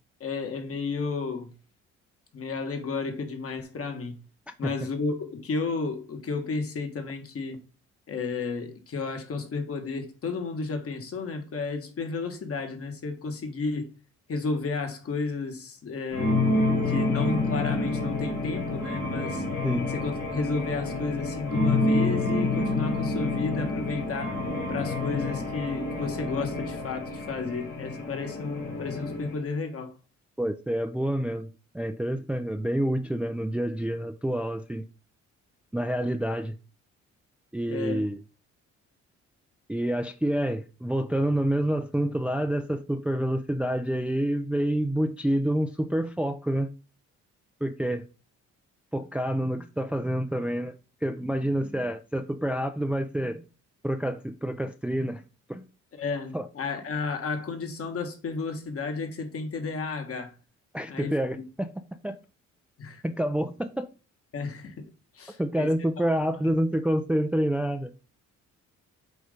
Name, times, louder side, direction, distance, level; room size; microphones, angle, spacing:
voice 1, 0.2-1.5 2.3-4.2 4.6-7.6 8.1-13.9 14.3-16.4 16.9-19.4 19.9-24.4 24.7-29.9 37.7-38.0 56.0-60.3 60.9-61.2 62.8-63.0 64.3-64.7 65.1-65.7, left 4 dB, 50° left, 1.5 m, -32 dB
sound 1, 16.1-29.4, left 2 dB, 70° left, 2.9 m, -28 dB
voice 2, 30.4-31.5 31.7-34.8 35.7-36.6 37.5-38.2 39.7-46.7 47.6-48.0 48.9-53.4 53.8-55.2 55.5-55.6 56.3-56.5 60.7-61.7 62.0-62.2 63.0-63.9 65.4-67.9, right 1 dB, 5° right, 0.4 m, -28 dB
7.9 x 2.7 x 4.9 m
cardioid pair, 90°, 30 cm